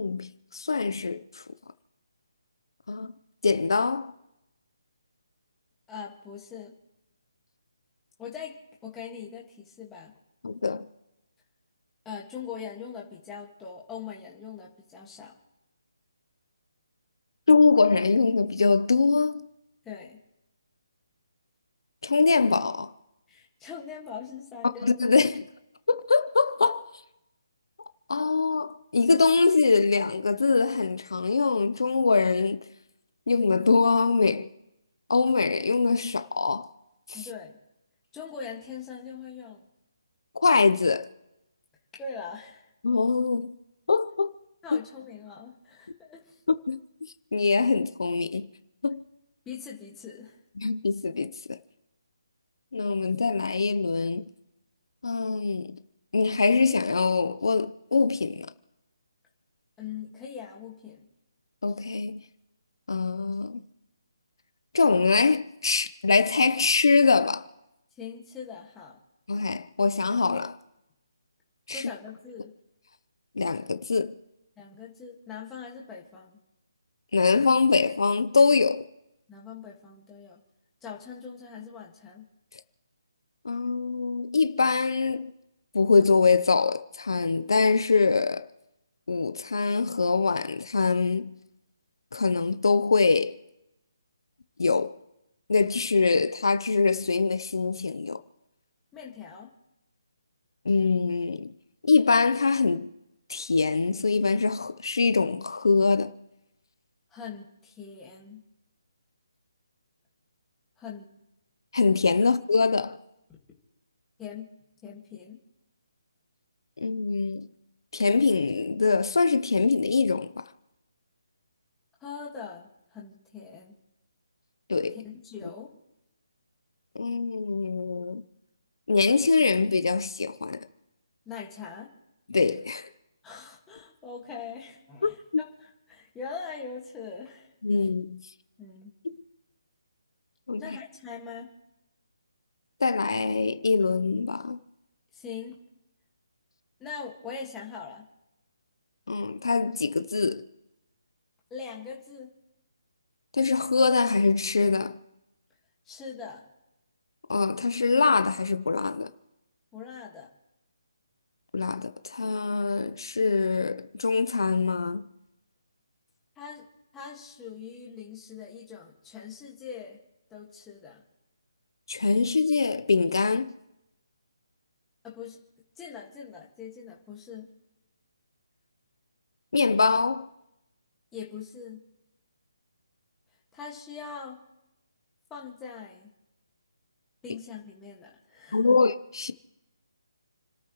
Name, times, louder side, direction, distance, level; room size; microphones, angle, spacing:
voice 1, 0.0-1.4 2.9-3.1 3.4-4.1 10.4-10.9 17.5-19.5 22.0-22.9 24.6-25.4 25.9-26.9 28.1-32.6 33.3-34.5 35.1-36.7 37.1-37.2 40.4-41.1 42.8-43.5 43.9-44.3 44.7-44.8 46.7-46.8 47.3-48.5 48.8-49.0 50.6-51.6 52.7-54.3 55.0-55.8 56.1-58.5 61.6-62.2 62.9-63.6 64.7-67.5 69.3-70.6 71.7-71.8 73.4-74.2 77.1-78.9 83.4-85.3 85.7-88.5 89.1-91.3 92.1-93.4 94.6-94.9 95.5-98.2 100.6-101.5 101.8-102.9 103.3-106.1 111.7-113.0 116.8-117.5 117.9-120.4 124.7-125.0 126.9-128.2 128.9-130.7 132.3-132.9 135.3-135.4 137.6-138.2 139.0-139.2 140.5-140.8 142.8-144.6 149.1-150.4 153.3-155.0 157.3-159.1 161.5-165.0 171.9-173.5 179.5-180.3 188.5-189.3, left 4 dB, 70° left, 0.8 m, -23 dB
voice 2, 5.9-6.7 8.2-10.2 12.1-15.3 19.8-20.2 23.3-25.1 37.1-37.6 38.1-39.7 41.9-42.7 44.6-46.4 49.5-50.4 59.8-61.1 68.0-69.0 71.7-72.5 74.6-76.4 79.3-80.4 80.8-82.3 98.9-99.5 107.1-108.4 110.8-111.1 113.3-113.4 114.2-114.5 114.8-115.4 122.0-123.8 124.9-125.7 131.3-131.9 133.2-137.5 138.6-138.9 140.6-141.5 145.1-145.6 146.8-148.1 151.5-152.3 155.9-156.5 159.7-160.3 166.4-166.7 166.9-170.0 170.3-171.0 175.0-175.4 175.8-177.5 181.1-181.8 183.5-184.4 185.3-186.1 187.2-188.8, left 6 dB, 10° left, 1.9 m, -41 dB
30.0 x 13.5 x 3.2 m
hypercardioid pair, 175°, 2 cm